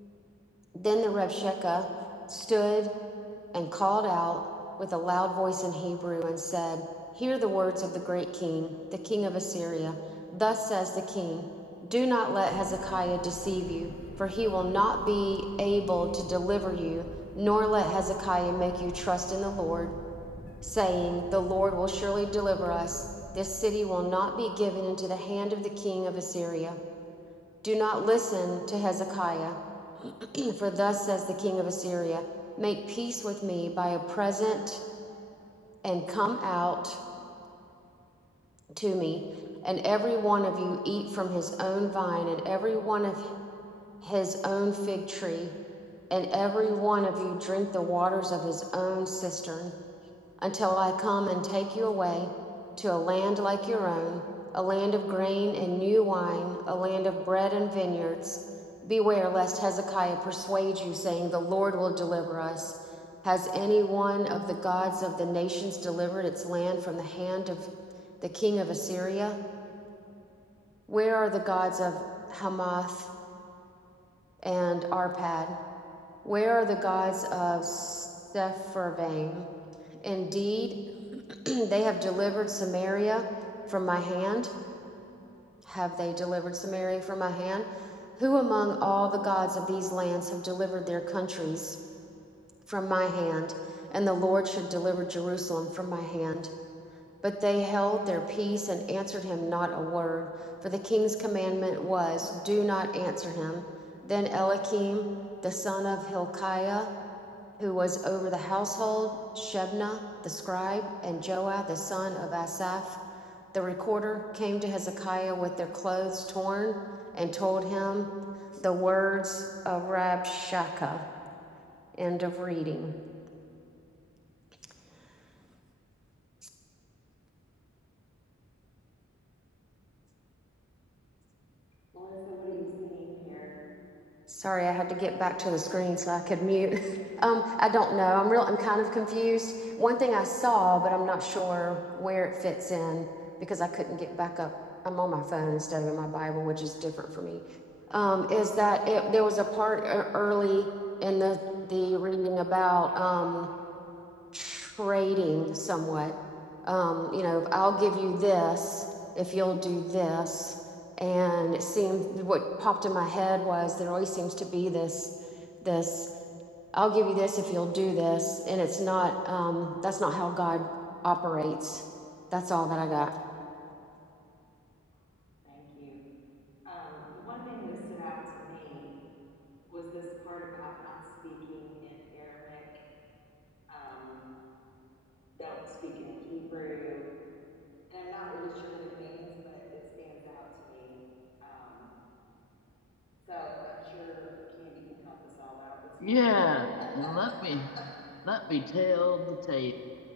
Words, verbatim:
Then the Revshakeh stood and called out with a loud voice in Hebrew and said, "Hear the words of the great king, the king of Assyria. Thus says the king, do not let Hezekiah deceive you, for he will not be able to deliver you, nor let Hezekiah make you trust in the Lord, saying, the Lord will surely deliver us. This city will not be given into the hand of the king of Assyria. Do not listen to Hezekiah, for thus says the king of Assyria, make peace with me by a present and come out to me, and every one of you eat from his own vine, and every one of his own fig tree, and every one of you drink the waters of his own cistern, until I come and take you away to a land like your own, a land of grain and new wine, a land of bread and vineyards. Beware lest Hezekiah persuade you, saying, the Lord will deliver us. Has any one of the gods of the nations delivered its land from the hand of the king of Assyria? Where are the gods of Hamath and Arpad? Where are the gods of Sepharvaim? Indeed, they have delivered Samaria from my hand. Have they delivered Samaria from my hand? Who among all the gods of these lands have delivered their countries from my hand? And the Lord should deliver Jerusalem from my hand. But they held their peace and answered him not a word, for the king's commandment was, do not answer him. Then Eliakim, the son of Hilkiah, who was over the household, Shebna, the scribe, and Joah, the son of Asaph, the recorder, came to Hezekiah with their clothes torn and told him the words of Rabshakeh. End of reading. Sorry, I had to get back to the screen so I could mute. um, I don't know. I'm real. I'm kind of confused. One thing I saw, but I'm not sure where it fits in because I couldn't get back up. I'm on my phone instead of in my Bible, which is different for me. Um, is that it, there was a part early in the the reading about um, trading somewhat. Um, you know, I'll give you this if you'll do this. And it seemed, what popped in my head was there always seems to be this, this, I'll give you this if you'll do this. And it's not, um, that's not how God operates. That's all that I got. Thank you. Um, one thing that stood out to me was this part about not speaking in Aramaic. Um, don't speak in Hebrew. And I'm not really sure what it means, but it stands out to me. Um, so I'm not sure Candy can help us all out with. Yeah, let me let me tell the tape.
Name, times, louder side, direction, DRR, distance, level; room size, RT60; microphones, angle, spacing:
voice 1, 0.7-1.9 2.3-3.0 3.5-4.4 4.8-6.9 7.2-10.0 10.3-11.5 11.9-13.9 14.2-17.1 17.4-20.0 20.6-23.0 23.3-26.8 27.6-29.6 30.0-32.3 32.6-34.8 35.8-37.0 38.8-39.2 39.6-43.3 44.0-45.6 46.1-49.7 50.4-52.3 52.8-54.3 54.5-58.4 58.8-62.7 63.2-67.7 68.2-69.4 70.9-72.0 72.3-73.1 74.4-75.6 76.2-78.1 78.3-79.5 80.0-80.8 81.1-83.3 83.7-84.5 85.7-87.7 88.2-91.8 92.7-93.5 93.9-96.5 97.2-100.3 100.6-103.6 104.0-105.1 105.4-106.9 107.6-113.0 113.5-116.8 117.1-118.1 118.6-121.1 122.0-122.9 134.3-143.1 143.4-144.5 144.8-147.4 147.9-150.7 151.0-151.4 151.7-153.5 154.3-156.2 156.7-158.8 159.2-160.5 161.0-165.1 165.6-166.1 166.7-170.7 171.0-171.8 172.3-173.1, equal, 5° right, 5 dB, 0.9 m, -29 dB
sound 1, 12.5-23.5, left 1 dB, 45° left, 2.2 m, -45 dB
voice 2, 131.9-133.6 154.3-154.6 161.0-161.1 175.4-176.0 176.6-178.9 179.7-182.8 183.7-184.2 185.4-187.1 187.9-191.0 191.4-191.9 193.3-196.4 196.8-198.3, equal, 30° left, -4 dB, 5.8 m, -44 dB
voice 3, 196.0-196.7 196.9-197.7 198.3-199.7, left 5 dB, 90° left, 9 dB, 0.9 m, -27 dB
25.0 x 15.0 x 9.7 m, 2.8 s
head